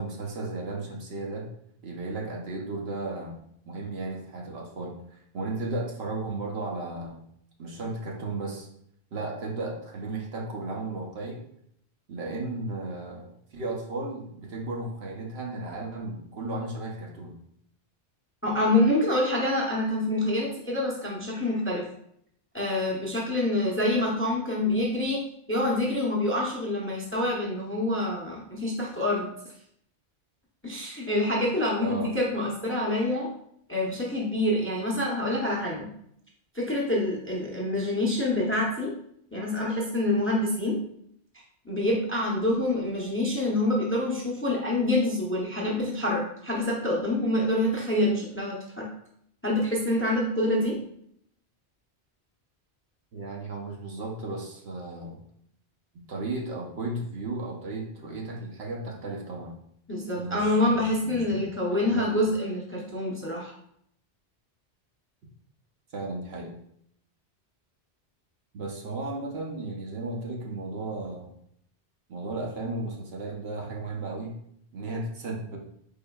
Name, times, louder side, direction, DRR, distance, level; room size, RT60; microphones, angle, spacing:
voice 1, 0.0-1.5 1.8-3.4 3.7-7.2 7.6-8.7 9.1-11.4 12.1-17.4 31.8-32.1 53.1-55.2 56.1-59.5 60.1-61.4 61.9-62.2 65.9-66.5 68.5-71.3 72.1-74.3 74.7-75.6, right 2 dB, 70° right, 0 dB, 1.0 m, -34 dB
voice 2, 18.4-21.8 22.5-25.2 25.5-29.3 30.6-33.3 33.7-35.9 36.5-38.9 39.3-40.8 41.6-48.9 49.4-50.8 59.9-63.5, left 1 dB, 15° left, -3 dB, 0.6 m, -26 dB
4.3 x 3.7 x 2.2 m, 0.70 s
omnidirectional pair, 1.1 m